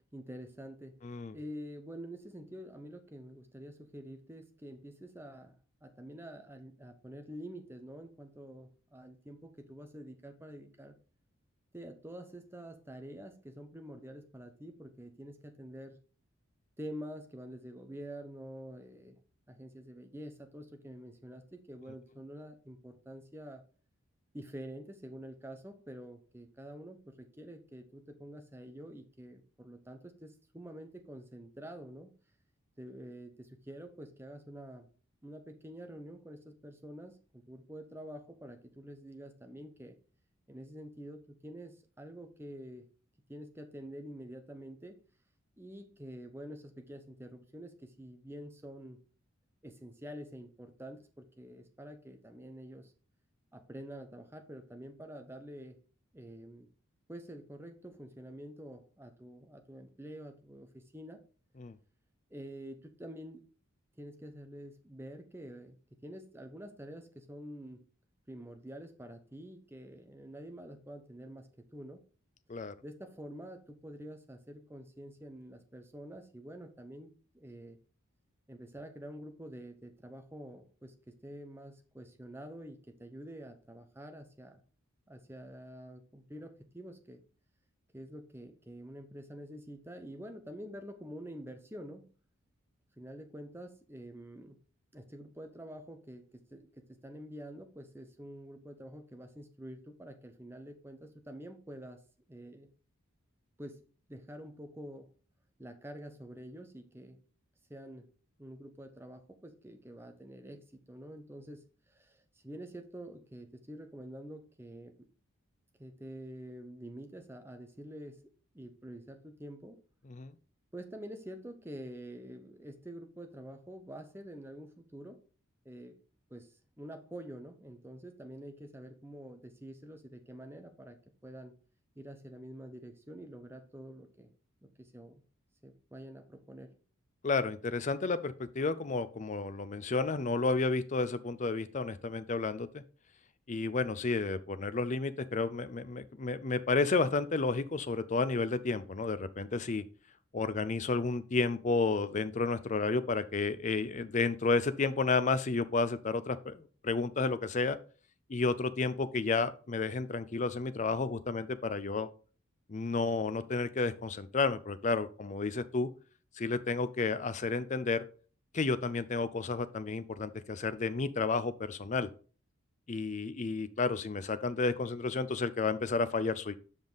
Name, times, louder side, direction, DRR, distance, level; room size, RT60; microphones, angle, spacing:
voice 1, 0.1-1.0 1.3-5.5 5.8-11.0 11.7-16.0 16.8-19.2 19.5-23.6 24.3-32.1 32.8-34.9 35.2-40.0 40.5-42.9 43.3-45.0 45.6-49.0 49.6-52.9 53.5-55.8 56.1-56.7 57.1-61.2 62.3-63.5 64.0-65.8 66.0-67.8 68.3-72.0 72.8-77.8 78.5-84.6 85.1-87.2 87.9-92.1 93.0-94.6 94.9-102.0 102.3-102.7 103.6-103.8 104.1-105.1 105.6-107.2 107.7-108.1 108.4-110.6 110.9-114.9 115.8-118.2 118.5-119.8 120.7-125.2 125.6-126.0 126.3-131.0 131.2-131.5 132.0-134.3 134.8-135.2 135.6-136.8, right 1 dB, 10° right, 6 dB, 0.8 m, -47 dB
voice 2, 1.0-1.3 61.6-61.7 72.5-72.7 120.1-120.4 137.2-142.8 143.5-149.8 150.3-157.8 158.3-162.1 162.7-165.9 166.4-168.0 168.5-172.1 172.9-176.5, left 3 dB, 35° left, 13 dB, 0.4 m, -31 dB
7.2 x 5.2 x 3.9 m, 0.39 s
head